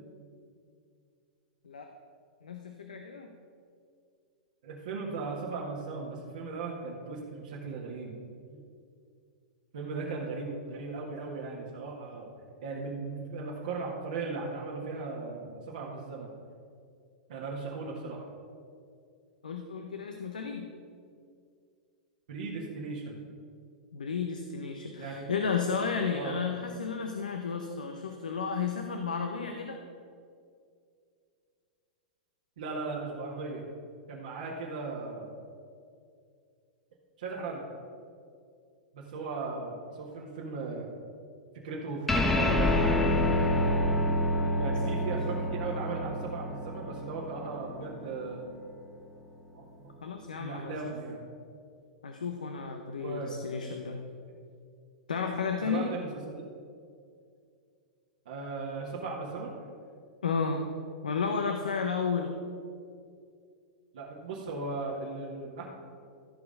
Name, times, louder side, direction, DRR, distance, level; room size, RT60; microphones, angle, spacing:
voice 1, 2.4-3.3 19.4-20.7 23.9-29.8 44.3-45.1 50.0-50.9 52.0-54.0 55.1-55.9 60.2-60.7 61.0-62.4, left 5 dB, 85° left, 5 dB, 0.7 m, -33 dB
voice 2, 4.6-8.2 9.7-12.3 12.6-16.3 17.3-18.3 22.3-23.3 25.0-25.2 26.1-26.4 32.6-33.6 34.1-35.3 37.2-37.6 38.9-40.9 41.6-42.9 44.6-48.4 49.5-49.9 50.4-51.3 53.0-53.4 55.6-56.4 58.3-59.5 63.9-65.7, right 3 dB, 70° right, -4 dB, 1.8 m, -37 dB
sound 1, 42.1-48.8, left 1 dB, 5° left, 0.9 m, -28 dB
14.0 x 4.9 x 5.3 m, 2.3 s
hypercardioid pair, 105°, 4 cm